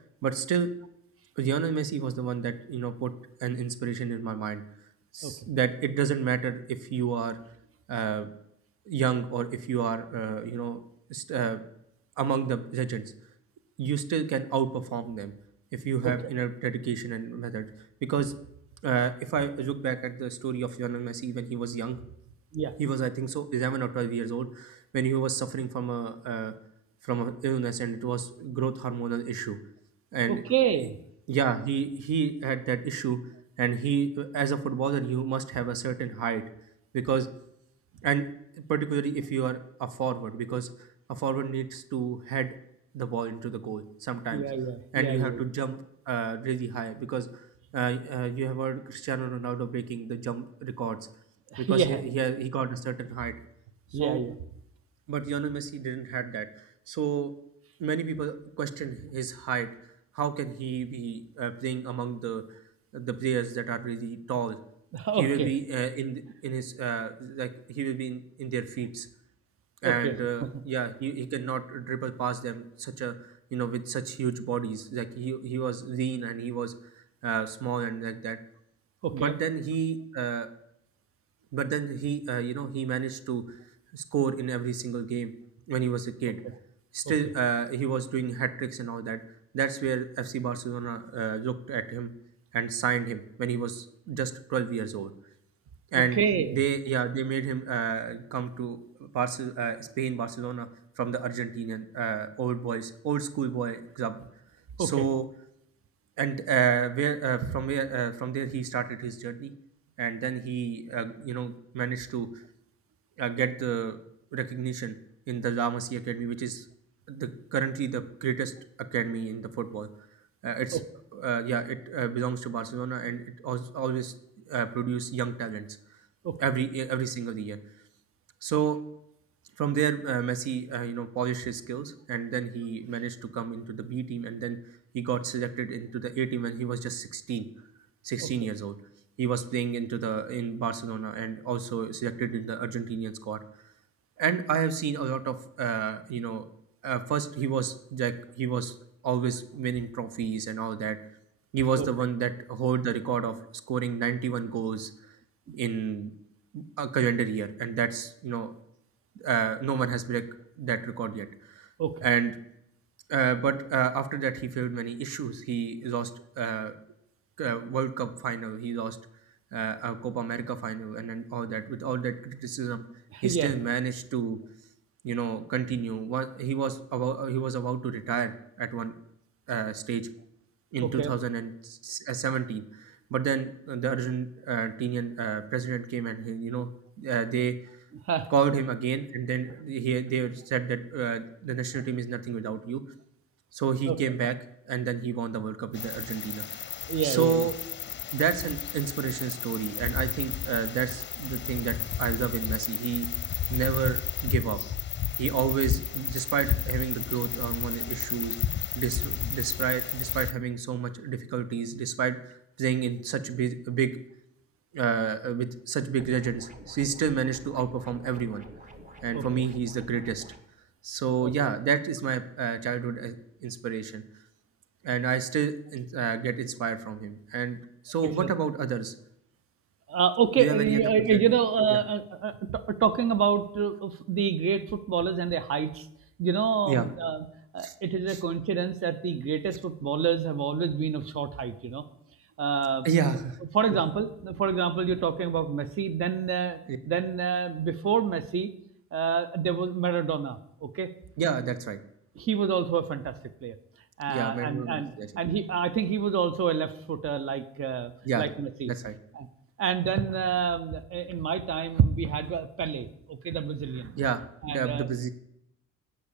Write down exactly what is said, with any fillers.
But still, Lionel Messi was the one that you know put an inspiration in my mind, s- Okay. that it doesn't matter if you are uh, young or if you are uh, you know st- uh, among the legends, you still can outperform them if you have Okay. inner dedication and method. Because uh, if I look back at the story of Lionel Messi when he was young, Yeah. he was, I think so, eleven or twelve years old when he was suffering from a uh, from an illness, and it was growth hormonal issue. And Okay. yeah, he he had that issue, and he, as a footballer, you must have a certain height. Because, and particularly if you are a forward, because a forward needs to head the ball into the goal sometimes, Yeah. Yeah. and Yeah. you have Yeah. to jump uh, really high. Because uh, uh, you have heard Cristiano Ronaldo breaking the jump records because he Yeah. he, had- he got a certain height. Yeah. Yeah. So, but Lionel Messi didn't had that. So many people question his height. How can he be uh, playing among the the players that are really tall? He will Okay. be uh, in in his uh, like he will be in, in their feet, and Okay. uh, yeah, he, he cannot dribble past them such a you know with such huge bodies. Like he he was lean and he was uh, small and like that. But Okay. then he uh, but then he uh, you know he managed to score in every single game when he was a kid. Okay. Still Okay. uh, he was doing hat tricks and all that. That's where FC Barcelona uh, looked at him and signed him when he was just twelve years old. And they, Okay. yeah, they made him uh, come to Barcel- uh, Spain, Barcelona, from the Argentinian uh, old boys old school boy club. Okay. So, and uh, where uh, from where uh, from there he started his journey, and then he uh, you know managed to uh, get the recognition in the La Masia Academy, which is the currently the greatest academy in the football. Uh, it's Okay. uh, yeah, it uh, belongs to Barcelona, and it also always uh, produce young talents Okay. every every single year. So from there, uh, Messi, uh, you know, polished his skills, and then he managed to come into the B team, and then he got selected into the A team when he was just sixteen, sixteen Okay. years old. He was playing into the in Barcelona and also selected in the Argentinian squad. And I have seen a lot of, uh, you know, uh, first he was like he was always winning trophies and all that. He was the Okay. one that hold the record of scoring ninety-one goals in a calendar year, and that's you know uh, no one has break that record yet. Okay. And uh, but uh, after that he faced many issues. He lost uh, uh, World Cup final. He lost uh, a Copa America final, and then all that. With all that criticism, he still Yeah. managed to you know continue. What he was about, he was about to retire at one uh, stage in Okay. two thousand seventeen. But then uh, the Argentinian uh, president came, and he, you know uh, they called him again, and then he they said that uh, the national team is nothing without you. So he Okay. came back, and then he won the World Cup with the Argentina. Yeah. Yeah. Yeah. So that's an inspirational story, and I think uh, that's the thing that I love in Messi. He never give up. He always, despite having the growth hormone issues, dis- despite despite having so much difficulties, despite playing in such big, big uh, with such big legends, he still managed to outperform everyone. And for Okay. me, he's the greatest. So Okay. yeah, that is my uh, childhood uh, inspiration, and I still uh, get inspired from him. And so, what Excellent. about others? Uh, Do okay, you have any uh, other uh, you know, players? Yeah, uh, uh, uh, t- talking about uh, of the great footballers and their heights, you know, yeah, um, uh, uh, it is a coincidence that the greatest footballers have always been of short height. You know, uh, yeah, for yeah, example, for example, you're talking about Messi. Then, uh, yeah. then uh, before Messi, uh, there was Maradona. Okay, Yeah, that's right. he was also a fantastic player, Yeah, uh, and Maradona and is legend. and he I think he was also a left footer like uh, like Yeah, that's Messi. right. And then um, in my time we had uh, Pele, okay, the Brazilian, Yeah, and the, the uh, Brazil.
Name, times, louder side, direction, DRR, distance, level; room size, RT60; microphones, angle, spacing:
voice 1, 0.2-0.7 1.4-3.1 3.4-4.6 5.1-7.4 7.9-8.3 8.9-10.8 11.1-11.6 12.2-13.1 13.8-15.3 15.7-17.7 18.1-18.3 18.8-22.0 22.8-26.5 27.0-29.6 30.1-30.4 31.3-36.4 36.9-37.3 38.0-38.3 38.7-40.7 41.1-42.5 42.9-44.5 44.9-45.8 46.1-47.5 47.7-51.0 51.6-53.4 53.9-54.2 55.1-57.3 57.8-59.7 60.1-62.4 62.9-64.6 65.2-69.1 69.8-76.7 77.2-78.4 79.1-80.5 81.5-83.6 83.9-85.3 85.7-86.4 86.9-89.2 89.5-92.1 92.5-95.1 95.9-96.2 96.5-100.7 101.0-104.2 104.8-105.3 106.2-109.5 110.0-112.3 113.2-114.0 114.3-115.0 115.3-116.6 117.1-118.5 118.9-119.9 120.4-120.8 121.1-124.1 124.5-125.7 126.4-127.6 128.4-128.8 129.6-134.6 134.9-137.5 138.0-138.7 139.2-143.4 144.2-146.5 146.8-148.8 149.0-151.0 151.5-153.4 153.7-154.9 155.5-156.1 156.5-158.5 159.2-160.3 160.6-161.7 162.0-162.3 163.1-166.1 166.4-166.8 167.4-169.0 169.5-172.8 173.2-174.4 175.0-178.9 179.5-180.1 180.7-186.7 187.0-187.5 188.3-192.8 193.5-194.3 194.6-196.7 197.0-197.5 198.1-203.1 203.5-204.6 205.2-208.4 208.7-213.9 214.7-218.4 219.0-220.2 220.8-223.2 223.4-224.0 224.8-227.6 227.8-228.9 230.4-230.8 231.1-231.2 231.7-231.8 236.7-236.9 237.6-237.7 238.1-238.2 242.8-243.4 246.7-246.8 251.2-251.8 254.1-255.1 258.0-258.3 258.7-259.0 264.0-264.2 264.5-265.1, right 8 dB, 85° right, 14 dB, 0.8 m, -30 dB
voice 2, 30.3-30.9 44.3-45.4 51.5-52.0 53.9-54.3 64.9-65.5 69.8-70.1 79.0-79.4 95.9-96.6 104.8-105.0 120.7-120.8 126.2-126.4 138.2-138.3 151.8-151.9 155.5-155.6 161.8-161.9 173.1-173.5 180.8-181.1 188.1-188.3 193.9-194.0 196.9-197.5 219.1-219.2 221.2-221.3 228.0-228.3 229.9-235.9 236.2-237.3 237.5-241.8 242.4-242.9 243.5-246.6 246.8-248.5 248.9-250.9 252.2-253.1 253.4-253.5 254.0-257.9 258.2-258.7 259.1-259.3 259.6-264.0 264.4-264.9, right 8 dB, 50° right, 15 dB, 0.7 m, -27 dB
sound 1, 195.7-210.3, left 9 dB, 40° left, 0.5 m, -32 dB
sound 2, 216.0-220.4, right 1 dB, 25° right, 1.4 m, -48 dB
9.7 x 5.4 x 6.9 m, 0.75 s
cardioid pair, 90°, 30 cm